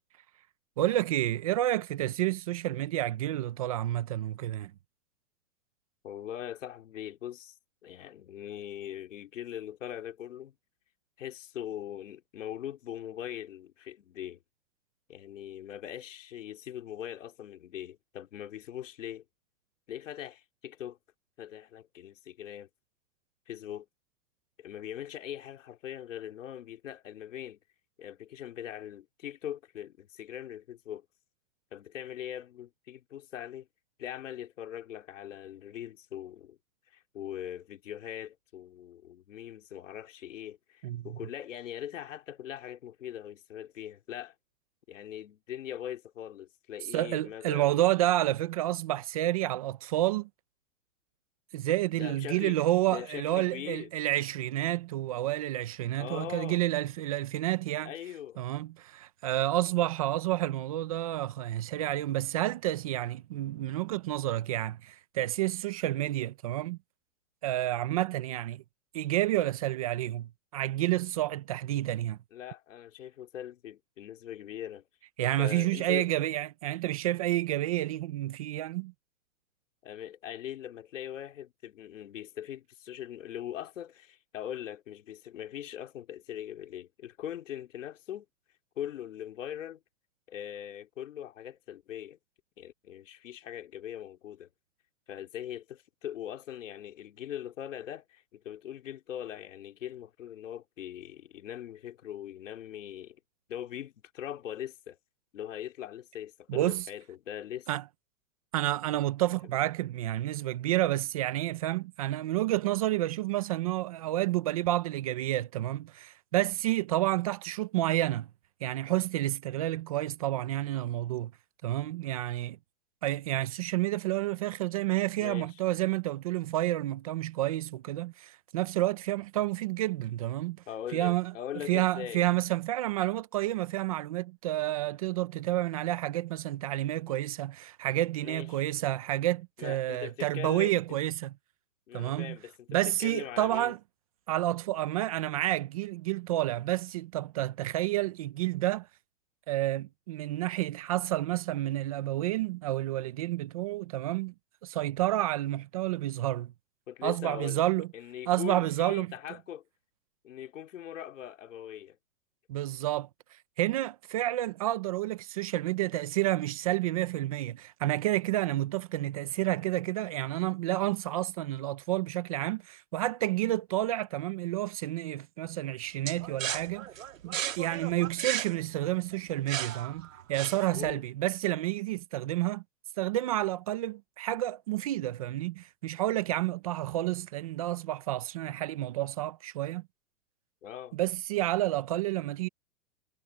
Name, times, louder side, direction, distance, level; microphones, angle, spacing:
voice 1, 0.8-4.7 40.8-41.2 46.9-50.3 51.5-57.9 58.4-66.8 67.4-68.6 68.9-72.2 75.2-78.9 106.5-106.9 107.7-107.8 108.5-118.3 118.6-121.3 121.6-122.6 123.0-130.6 130.9-131.3 131.7-141.3 141.9-142.4 142.7-143.8 144.3-148.9 149.5-154.3 154.6-156.5 157.0-157.9 158.3-159.1 162.5-176.9 177.2-182.6 183.0-189.8 190.9-192.5, right 15 dB, 30° right, 0.6 m, -30 dB
voice 2, 6.0-7.5 7.8-10.5 11.2-14.4 15.1-19.2 19.9-21.0 21.4-22.7 23.5-23.8 24.6-27.6 28.0-31.0 31.7-33.7 34.0-36.6 36.9-44.3 44.9-47.8 51.9-52.6 52.9-53.9 56.0-56.6 57.8-58.4 72.3-74.8 75.2-76.1 79.8-88.3 88.8-89.8 90.3-92.2 92.6-94.5 95.1-103.2 103.5-105.0 105.3-107.7 125.2-125.5 130.7-132.2 137.1-137.2 138.2-138.6 139.6-140.7 141.9-143.7 156.9-157.6 157.9-159.6 160.2-162.0 180.5-181.0 190.6-191.0, left 11 dB, 70° left, 2.9 m, -41 dB
sound 1, 176.1-180.9, right 11 dB, 85° right, 1.7 m, -35 dB
hypercardioid pair, 170°, 39 cm